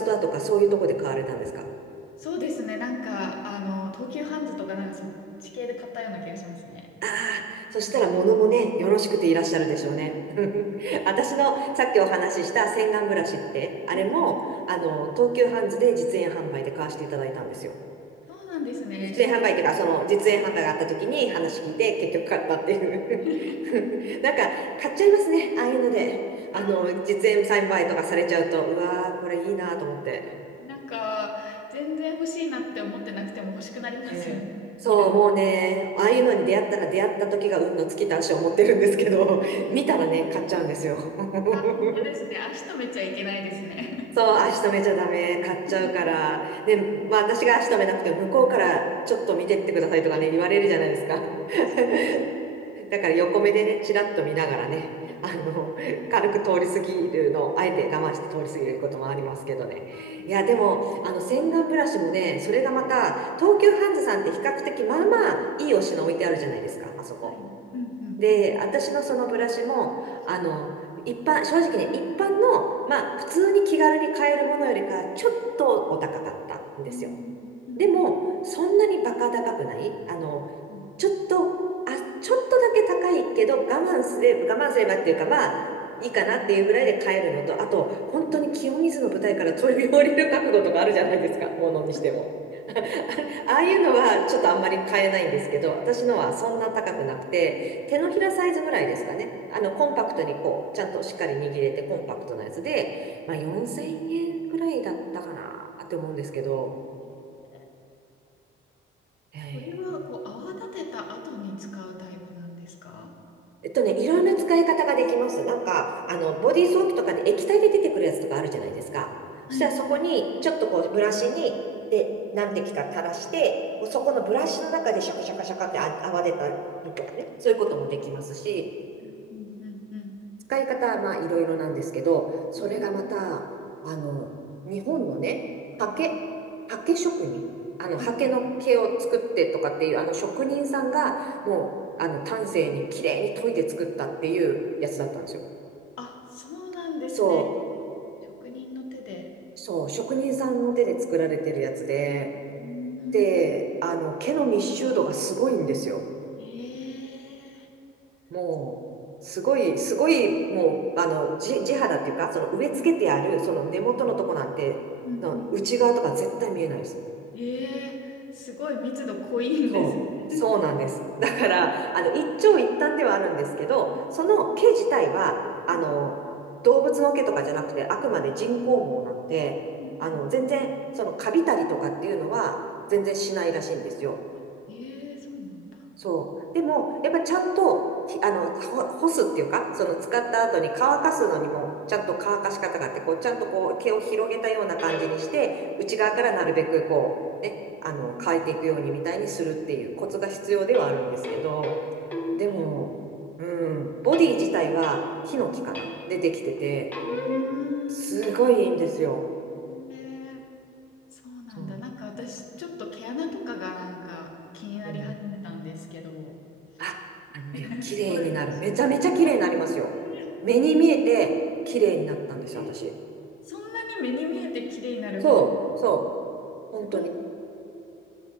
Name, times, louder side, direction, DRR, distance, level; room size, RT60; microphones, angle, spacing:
voice 1, 0.0-1.6 7.0-10.1 10.4-14.3 14.7-17.7 19.1-23.2 23.7-23.8 24.1-26.2 26.5-30.2 34.1-34.4 34.8-42.1 44.2-52.2 52.8-54.9 55.2-67.3 68.2-70.7 71.1-73.0 73.3-75.3 75.6-76.9 77.8-78.1 78.4-80.4 81.0-81.5 81.9-85.5 86.0-92.3 92.7-106.7 109.3-109.7 113.6-119.1 119.6-121.5 121.9-122.1 122.3-123.5 123.8-126.5 126.8-128.6 130.5-132.2 132.5-133.4 133.8-134.3 134.7-135.4 135.8-136.1 136.7-137.4 137.8-141.7 142.0-145.3 147.2-147.4 149.6-152.3 153.1-156.0 158.3-158.7 159.2-164.8 165.2-166.9 169.7-169.9 170.4-170.9 171.2-173.9 174.1-175.3 175.7-176.1 176.6-179.5 180.0-180.7 181.0-182.6 182.9-184.2 186.0-186.3 186.5-187.8 188.1-197.1 197.4-197.5 197.8-201.7 202.4-202.9 203.4-205.0 205.3-206.9 208.1-209.2 211.6-211.8 214.9-215.1 216.8-216.9 217.3-219.9 220.4-221.3 221.7-222.9 225.2-225.5 225.8-226.0 226.7-227.1, right 6 dB, 55° right, 7 dB, 0.5 m, -23 dB
voice 2, 2.2-5.1 5.4-6.9 7.8-8.0 9.8-10.2 13.9-14.2 18.3-19.4 23.2-23.8 26.5-26.8 30.6-34.4 34.8-35.1 39.4-39.7 41.5-44.2 45.7-45.9 50.1-50.2 55.0-55.2 59.9-60.3 67.2-68.2 76.9-77.9 80.7-80.9 88.3-88.4 95.9-96.1 97.4-97.6 107.0-107.7 109.5-113.1 119.5-119.8 124.0-124.1 129.0-130.1 132.6-133.2 135.8-135.9 138.0-138.3 146.0-147.4 148.4-149.3 152.2-153.4 156.4-157.7 162.7-162.9 165.0-165.5 167.3-170.0 170.3-170.4 174.2-174.3 175.7-175.9 179.8-180.3 184.4-185.7 195.9-196.0 198.2-198.3 200.4-200.8 202.3-202.6 207.1-208.3 209.5-210.4 211.1-216.3 217.5-218.8 219.2-219.3 219.9-220.4 222.5-222.8 223.5-225.5 226.8-227.1, left 4 dB, 85° left, 4 dB, 0.6 m, -34 dB
sound 1, 194.4-195.8 200.7-203.2 204.1-205.4 205.7-206.3 206.6-208.8, left 1 dB, 10° left, 0.5 m, -36 dB
6.6 x 6.6 x 3.0 m, 2.8 s
cardioid pair, 90°, 20 cm